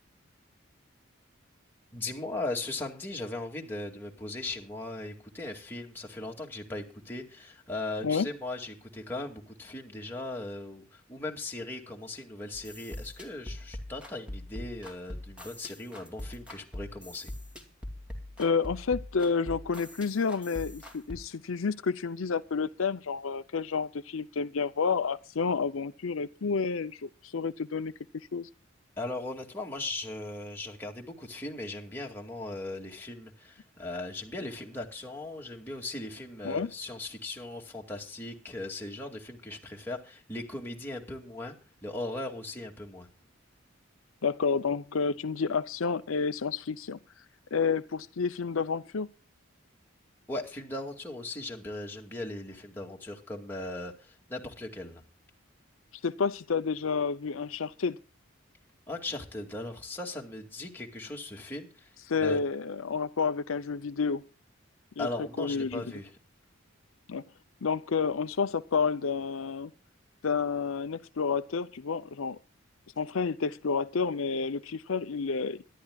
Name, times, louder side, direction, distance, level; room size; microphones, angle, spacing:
voice 1, 1.9-17.3 29.0-41.5 41.8-43.1 50.3-55.0 58.9-61.9 62.2-62.4 65.0-66.1, left 2 dB, 10° left, 2.1 m, -38 dB
sound 1, 12.5-21.2, left 1 dB, 5° right, 2.3 m, -42 dB
voice 2, 18.4-27.9 28.3-28.5 36.4-36.7 44.2-47.0 47.5-49.1 56.0-58.0 62.1-64.2 65.0-65.1 65.4-65.8 67.1-67.2 67.6-69.7 70.2-72.4 73.0-75.6, left 5 dB, 80° left, 0.6 m, -30 dB
24.0 x 11.5 x 2.3 m
head